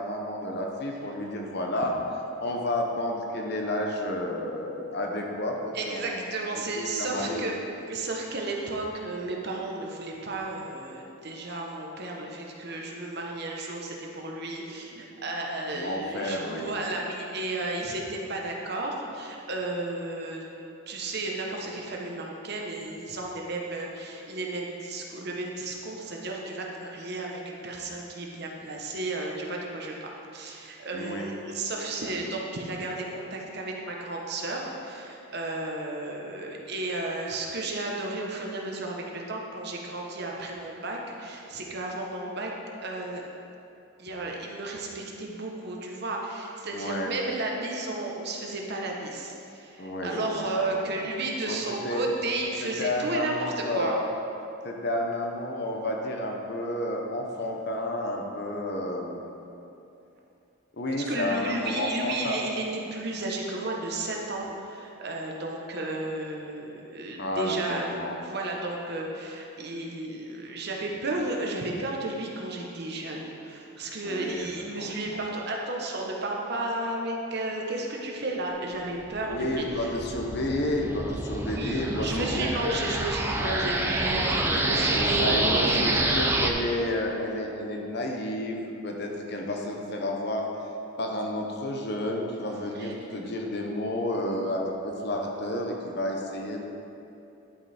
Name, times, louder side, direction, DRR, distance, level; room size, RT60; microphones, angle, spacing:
voice 1, 0.0-1.9 2.4-6.2 6.7-7.5 15.7-16.7 30.9-31.3 46.7-47.1 49.8-50.8 51.5-52.1 52.8-54.0 54.6-59.2 60.7-62.4 67.2-68.2 74.0-75.2 79.3-82.5 84.9-90.4 91.0-96.6, left 1 dB, 50° left, 1 dB, 0.9 m, -31 dB
voice 2, 5.7-7.5 7.9-20.4 20.9-42.5 42.8-43.3 44.0-54.0 61.1-80.0 81.3-85.9 92.7-93.0, right 2 dB, 50° right, -1 dB, 1.0 m, -33 dB
sound 1, 79.2-86.5, right 1 dB, 10° right, 0.5 m, -27 dB
11.0 x 5.4 x 4.3 m, 2.7 s
head